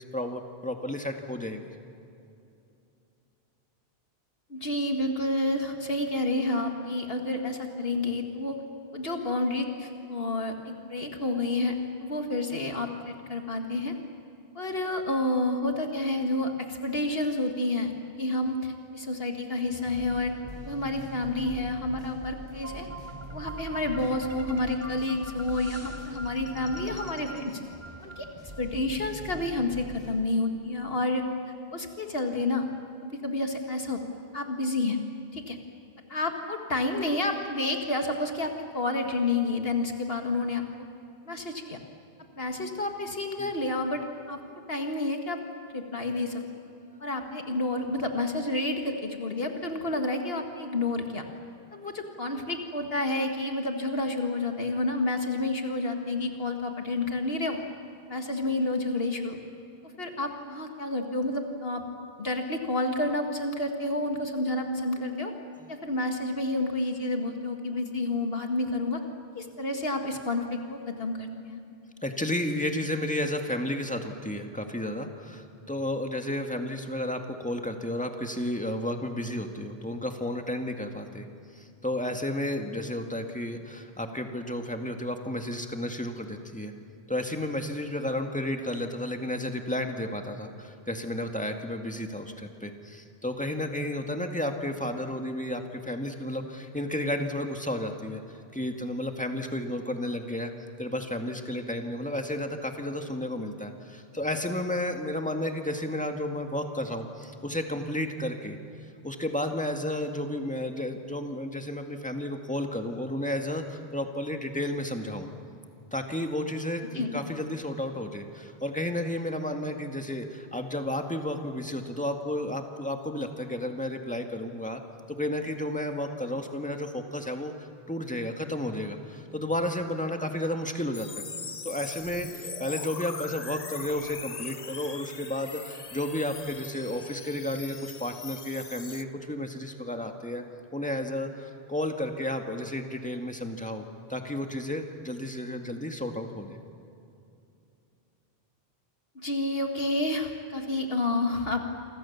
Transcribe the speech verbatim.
Proper properly set हो जाएगी। जी, बिल्कुल सही कह रहे हैं आप कि अगर ऐसा करेंगे तो वो जो बाउंड्री अ, एक ब्रेक हो गई है, वो फिर से आप सेट कर पाते हैं। पर अ, होता क्या है, जो एक्सपेक्टेशंस होती हैं कि हम इस सोसाइटी का हिस्सा हैं और जो हमारी फैमिली है, हमारा वर्क प्लेस है, वहाँ पे हमारे बॉस हो, हमारे कलीग्स हो या हम हमारी फैमिली या हमारे फ्रेंड्स, उनकी एक्सपेक्टेशंस कभी हमसे ख़त्म नहीं होती है। और उसके चलते ना कभी कभी जैसे ऐसा होता है, आप बिजी हैं, ठीक है, पर आपको टाइम नहीं है, आपने देख लिया सपोज कि आपने कॉल अटेंड नहीं की, देन इसके बाद उन्होंने आपको मैसेज किया। अब मैसेज तो आपने सीन कर लिया, बट आपको टाइम नहीं है कि आप रिप्लाई दे सको, और आपने इग्नोर मतलब मैसेज रीड करके छोड़ दिया, बट उनको लग रहा है कि आपने इग्नोर किया। तब वो जो कॉन्फ्लिक्ट होता है कि मतलब झगड़ा शुरू हो जाता है, वो ना मैसेज में ही शुरू हो जाते हैं कि कॉल तो आप अटेंड कर नहीं रहे हो, मैसेज में ही लो झगड़े शुरू। तो फिर आप वहाँ क्या करते हो, मतलब आप डायरेक्टली कॉल करना पसंद करते हो, उनको समझाना पसंद करते हो, या फिर मैसेज में ही उनको ये चीज़ें बोलते हो कि बिज़ी हूँ, बाद में करूँगा? किस तरह से आप इस कॉन्फ्लिक्ट को ख़त्म करते हैं? एक्चुअली ये चीज़ें मेरी एज़ अ फैमिली के साथ होती है काफ़ी ज़्यादा। तो जैसे फैमिलीज़ में अगर आपको कॉल करती है और आप किसी अ, वर्क में बिज़ी होती हो, तो उनका फ़ोन अटेंड नहीं कर पाते। तो ऐसे में जैसे होता है कि आपके प जो फैमिली होती है वो आपको मैसेजेस करना शुरू कर देती है। तो ऐसे ही मैं मैसेजेस वगैरह उन पे रीड कर लेता था, लेकिन ऐसे रिप्लाई नहीं दे पाता था। जैसे मैंने बताया कि मैं बिज़ी था उस टाइम पे। तो कहीं न कहीं होता है ना कि आपके फादर होनी भी आपकी फैमिलीज़ भी मतलब इनके रिगार्डिंग थोड़ा गुस्सा हो जाती है कि इतना मतलब फैमिलीज़ को इग्नोर करने लग गया है, तेरे पास फैमिलीज़ के लिए टाइम नहीं है, मतलब ऐसे ज़्यादा काफ़ी ज़्यादा सुनने को मिलता है। तो ऐसे में मैं मेरा मानना है कि जैसे मेरा जो मैं वर्क कर रहा हूँ, उसे कंप्लीट करके उसके बाद मैं एज़ अ जो भी मैं ज जो मैं- जैसे मैं अपनी फैमिली को कॉल करूँ और उन्हें एज़ अ प्रॉपर्ली डिटेल में समझाऊँ, ताकि वो चीज़ें जी। काफ़ी जल्दी सॉर्ट आउट हो जाए। और कहीं न कहीं मेरा मानना है कि जैसे आप जब आप भी वर्क में बिज़ी होते हो, तो आपको आप आपको भी लगता है कि अगर मैं रिप्लाई करूँगा, तो कहीं न कहीं जो मैं वर्क कर रहा हूँ, उसमें मेरा जो फ़ोकस है, वो टूट जाएगा, ख़त्म हो जाएगा। तो दोबारा से बनाना काफ़ी ज़्यादा मुश्किल हो जाता है। तो ऐसे में पहले जो भी आप ऐसा वर्क कर रहे हो, उसे कंप्लीट करो, और उसके बाद जो भी आपके जैसे ऑफ़िस के रिगार्डिंग या कुछ पार्टनर के या फैमिली के कुछ भी मैसेजेस वगैरह आते हैं, उन्हें एज़ अ कॉल करके आप जैसे डिटेल में समझाओ, ताकि वो चीज़ें जल्दी से जल्दी सॉर्ट आउट हो जाए। जी, ओके। काफ़ी अ, आप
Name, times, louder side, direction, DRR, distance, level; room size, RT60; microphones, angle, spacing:
voice 1, 0.1-1.7 43.4-43.5 65.6-65.8 72.0-81.3 81.5-86.7 87.1-100.5 100.8-108.6 109.0-115.3 115.9-124.8 125.2-131.2 131.6-140.4 140.7-143.8 144.1-146.6, left 1 dB, 5° left, 4 dB, 1.9 m, -32 dB
voice 2, 4.5-8.6 8.9-14.0 14.6-17.9 18.2-20.3 20.6-22.9 23.3-27.5 28.0-28.3 28.6-31.2 31.7-32.7 33.0-34.0 34.3-35.0 35.3-35.6 36.1-40.9 41.3-41.8 42.4-44.4 44.7-45.4 45.7-46.4 47.0-51.2 51.7-57.6 58.1-59.4 60.0-61.8 62.2-65.3 65.7-69.0 69.4-71.6 116.9-117.1 149.2-151.6, left 2 dB, 70° left, 4 dB, 2.1 m, -29 dB
sound 1, 19.6-30.1, right 1 dB, 35° right, 5.2 m, -44 dB
sound 2, 22.6-28.7, right 1 dB, 15° right, 2.4 m, -44 dB
sound 3, 130.9-139.0, left 5 dB, 40° left, 0.9 m, -41 dB
29.0 x 25.0 x 7.2 m, 2.6 s
omnidirectional pair, 1.0 m